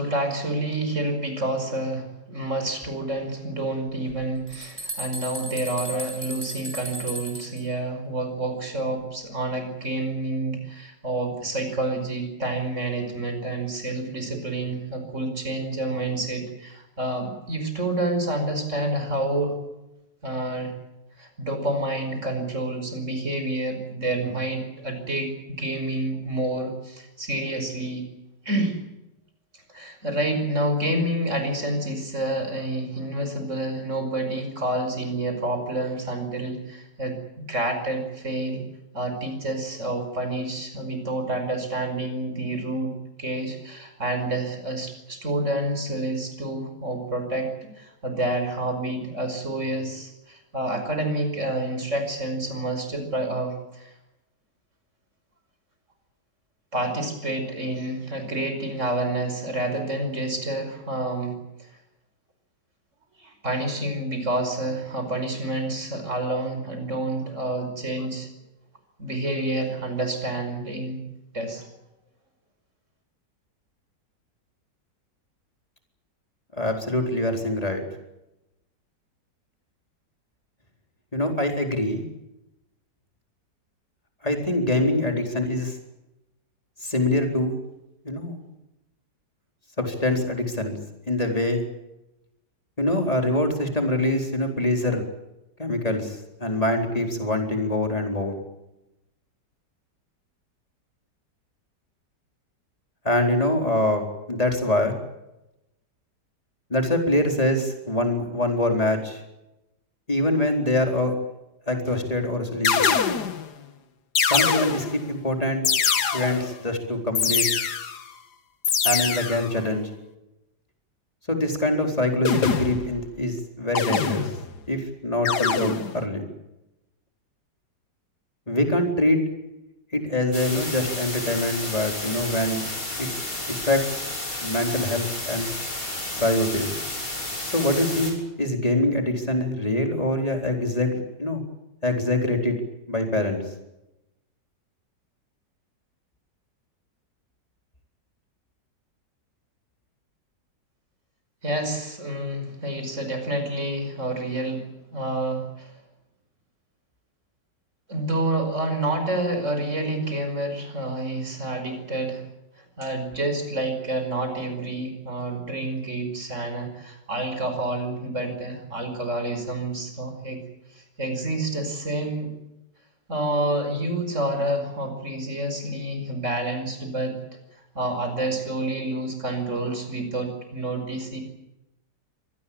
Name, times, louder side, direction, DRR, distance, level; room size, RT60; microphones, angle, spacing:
voice 1, 0.0-19.6 20.2-20.7 21.2-28.1 28.5-28.8 29.7-38.6 38.9-53.9 56.7-61.7 63.2-68.3 69.0-71.0 71.3-71.7 151.4-155.7 157.9-162.2 162.8-170.4 170.7-172.3 173.1-177.2 177.7-181.2, right 1 dB, 40° right, 6 dB, 5.7 m, -28 dB
sound 1, 4.1-7.6, right 2 dB, 5° right, 6.7 m, -35 dB
voice 2, 76.5-77.8 81.1-82.0 84.2-85.8 86.8-87.6 88.0-88.4 89.8-90.8 91.1-91.6 92.8-95.0 95.6-98.4 103.0-105.0 106.7-109.2 110.1-111.1 111.7-112.9 114.2-115.7 116.1-117.5 118.8-119.9 121.3-124.3 124.7-126.2 128.5-129.2 129.9-132.6 133.0-133.1 133.7-134.0 134.4-135.5 136.2-136.7 137.5-141.4 141.8-143.4, left 1 dB, 20° left, 3 dB, 4.4 m, -24 dB
sound 2, 111.9-112.2 112.6-113.5 114.2-115.1 115.6-116.6 117.2-118.1 118.6-119.5 122.2-123.0 123.7-124.6 125.2-126.0, left 6 dB, 65° left, 2.0 m, -24 dB
sound 3, 130.3-138.1, left 1 dB, 50° left, 7.1 m, -32 dB
25.5 x 19.0 x 8.7 m, 0.93 s
omnidirectional pair, 1.9 m